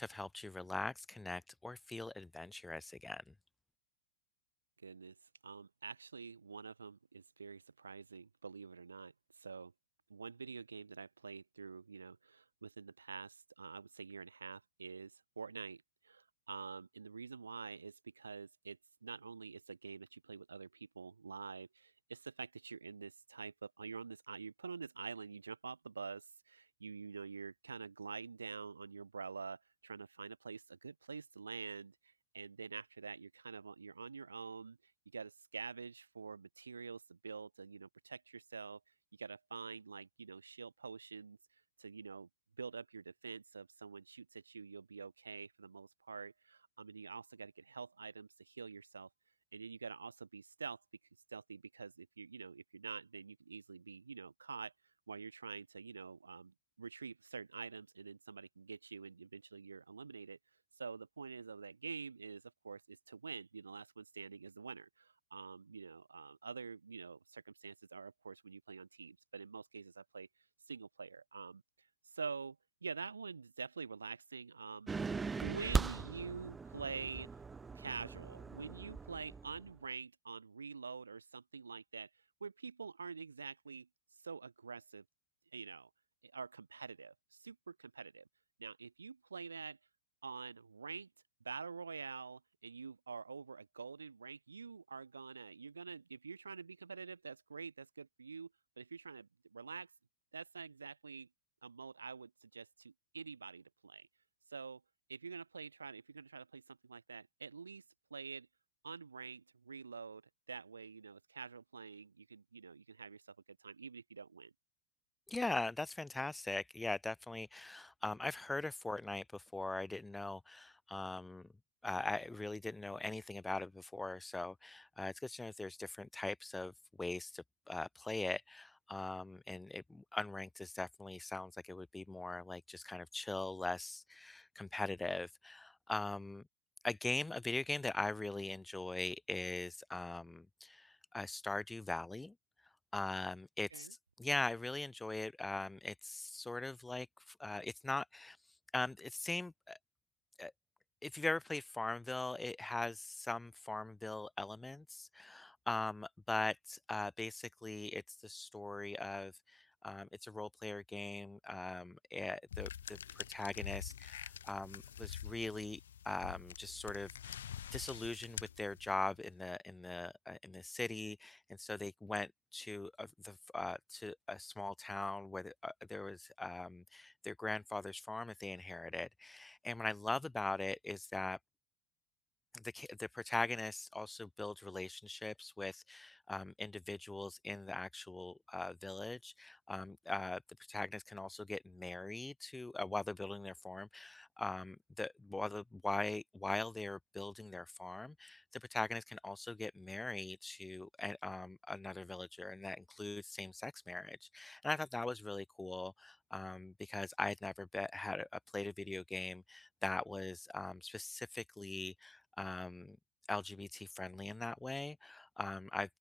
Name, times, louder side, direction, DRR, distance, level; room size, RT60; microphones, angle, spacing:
voice 1, 0.0-3.2 115.3-121.5 121.8-126.7 127.0-136.4 136.8-142.3 142.9-143.9 144.2-148.4 148.7-149.8 150.4-150.5 151.0-165.8 166.1-167.4 167.7-181.4 182.5-190.4 190.7-213.0 213.3-216.0, left 2 dB, 5° left, 2.0 m, -41 dB
voice 2, 4.8-5.2 5.4-9.7 10.1-34.8 35.1-38.8 39.2-41.4 41.8-42.3 42.6-49.1 49.5-50.8 51.3-54.7 55.1-60.4 60.8-70.3 70.7-71.6 72.1-72.6 72.8-74.9 75.4-77.3 77.8-82.1 82.4-83.9 84.2-85.0 85.5-85.9 86.2-88.3 88.6-89.8 90.2-91.1 91.4-98.5 98.8-99.9 100.3-101.3 101.6-104.1 104.5-104.8 105.1-107.8 108.1-108.5 108.8-110.2 110.5-114.5 143.7-143.9, right 5 dB, 75° right, 3.6 m, -47 dB
freezer inside, 74.9-79.7, right 4 dB, 15° right, 1.4 m, -40 dB
sound 1, 162.5-169.2, left 9 dB, 65° left, 3.7 m, -46 dB
open air
figure-of-eight pair, 90°, 0 cm